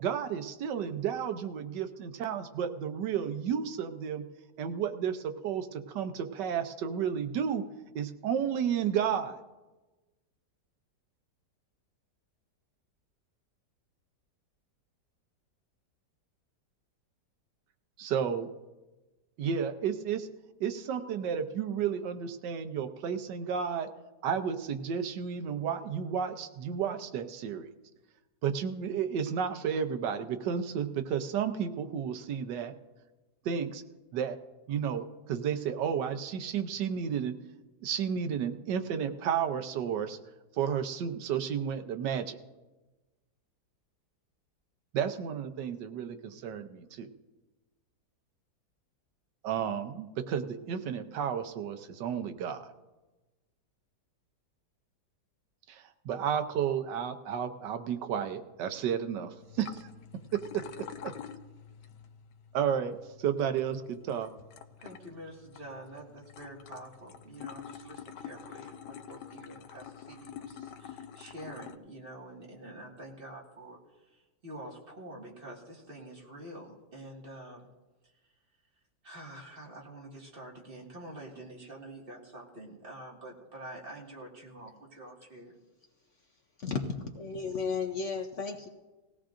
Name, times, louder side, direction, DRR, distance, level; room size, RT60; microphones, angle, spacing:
voice 1, 0.0-4.2 4.6-7.6 7.9-9.4 18.0-18.5 19.4-20.3 20.6-23.9 24.2-27.7 28.4-32.7 33.4-33.8 34.1-34.4 34.7-37.4 37.8-40.2 40.6-42.4 44.9-47.1 49.4-52.7 55.7-59.9 60.3-60.6 61.0-61.1 62.5-64.3, right 8 dB, 85° right, 9 dB, 1.4 m, -32 dB
sound 1, 59.4-71.8, left 8 dB, 80° left, 1.3 m, -47 dB
voice 2, 64.8-73.8 74.4-77.7 79.0-85.6, right 1 dB, 30° right, -2 dB, 2.1 m, -47 dB
voice 3, 86.6-88.7, left 5 dB, 55° left, 4 dB, 1.0 m, -34 dB
19.0 x 17.0 x 2.6 m, 1.1 s
omnidirectional pair, 1.8 m